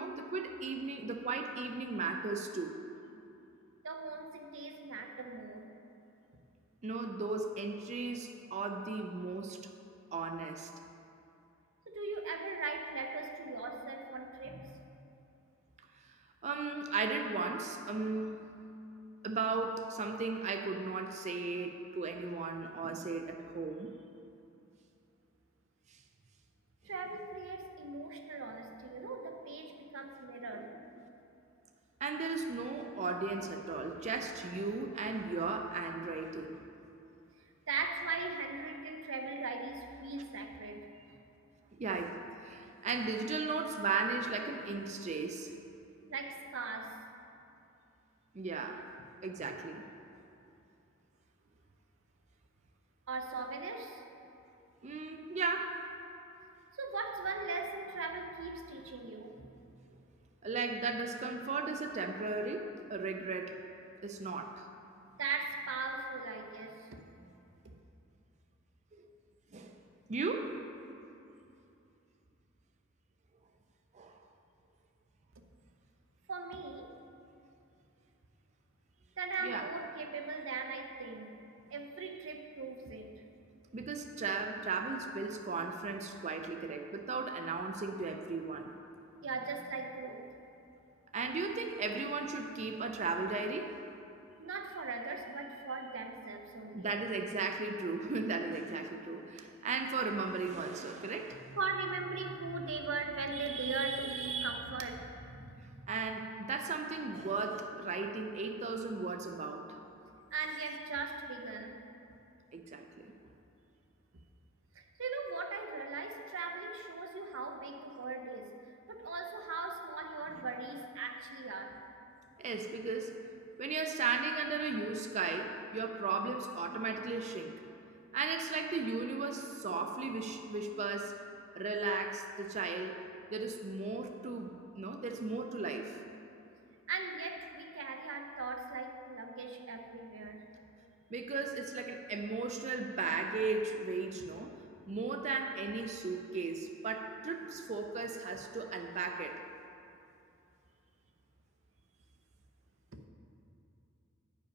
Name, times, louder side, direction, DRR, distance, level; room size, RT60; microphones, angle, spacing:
voice 1, 0.0-2.8 6.8-9.6 10.1-10.7 16.4-18.6 19.2-23.9 32.0-36.6 41.7-45.5 48.3-48.8 49.2-49.8 54.8-55.7 60.4-63.6 64.0-64.7 68.9-69.0 69.5-69.7 70.1-70.5 73.9-74.2 79.4-79.7 83.7-88.7 91.1-93.7 96.7-101.4 105.9-109.7 112.5-113.1 122.4-123.2 123.6-127.5 128.1-131.2 131.5-133.0 133.3-136.0 141.1-144.5 144.9-149.4, right 4 dB, 35° right, 4 dB, 0.4 m, -36 dB
voice 2, 3.8-5.7 11.9-14.8 26.8-30.7 37.7-41.2 46.1-47.0 53.1-54.0 56.7-59.5 65.2-66.9 76.3-76.9 79.2-81.3 81.7-83.2 89.2-90.3 94.4-97.0 101.3-105.8 110.3-111.8 114.7-118.6 118.9-121.8 136.9-140.5, right 4 dB, 70° right, 5 dB, 0.8 m, -39 dB
10.5 x 5.2 x 5.2 m, 2.8 s
head